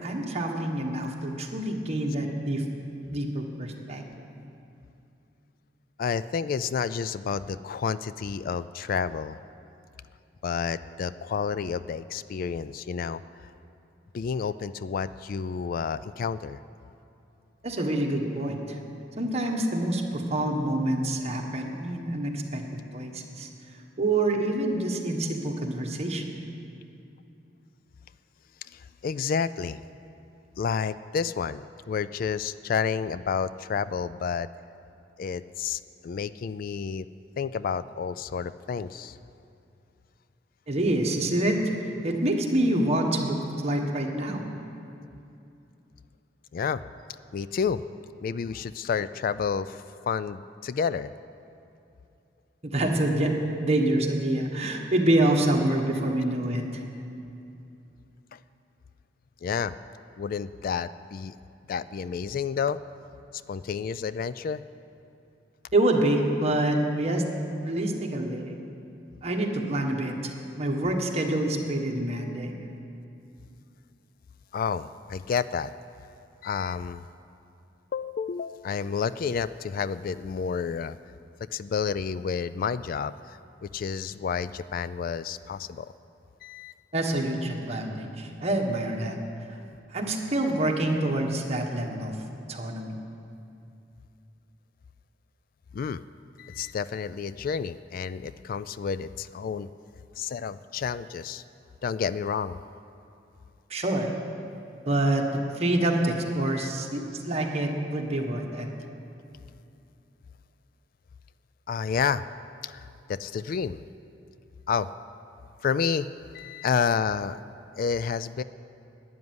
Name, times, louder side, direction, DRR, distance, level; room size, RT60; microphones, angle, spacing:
voice 1, 0.0-2.6 3.1-4.2 17.6-18.8 19.2-22.6 22.9-23.5 24.0-26.4 40.7-44.4 52.6-53.3 53.6-56.8 65.7-67.2 67.6-68.6 69.2-72.7 86.9-89.2 89.5-89.6 89.9-92.1 92.5-92.9 103.7-104.1 104.9-105.2 105.5-108.7, right 1 dB, 35° right, 1 dB, 1.5 m, -27 dB
voice 2, 6.0-9.4 10.4-13.2 14.1-16.6 28.6-29.8 30.6-34.5 35.2-37.1 37.4-39.2 46.5-46.8 47.3-47.8 48.2-51.1 58.3-58.4 59.4-59.7 60.2-61.4 61.7-62.8 63.5-64.6 74.5-75.7 76.4-77.0 77.9-81.0 81.5-85.9 86.4-86.7 95.7-96.0 96.4-99.7 100.2-101.4 101.8-102.6 106.5-106.7 111.7-112.2 112.6-113.8 114.7-114.9 115.6-116.1 116.3-117.4 117.7-118.4, left 6 dB, 50° left, 15 dB, 0.3 m, -30 dB
12.5 x 9.5 x 9.6 m, 2.7 s
head